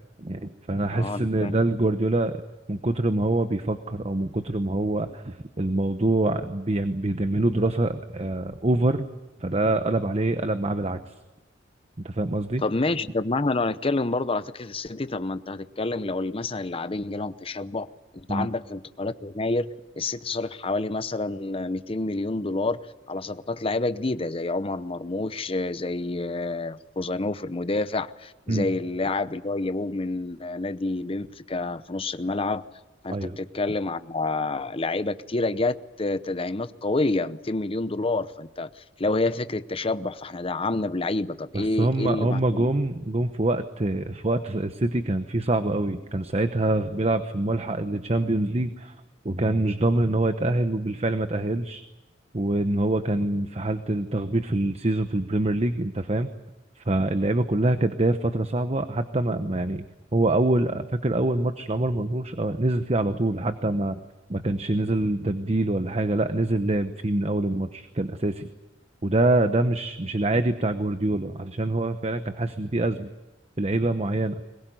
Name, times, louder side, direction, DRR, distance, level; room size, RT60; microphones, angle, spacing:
voice 1, 0.2-2.4 2.7-9.1 9.4-11.1 12.0-12.6 18.3-18.5 28.5-28.7 33.1-33.4 41.5-48.9 49.2-51.8 52.3-56.3 56.8-59.8 60.1-64.0 64.3-68.5 69.0-73.1 73.6-74.4, right 2 dB, 35° right, 9 dB, 0.9 m, -25 dB
voice 2, 0.9-1.5 12.6-17.9 18.1-22.8 23.1-32.6 33.0-42.7, left 2 dB, 30° left, 13 dB, 0.8 m, -28 dB
22.0 x 20.0 x 9.3 m, 1.1 s
head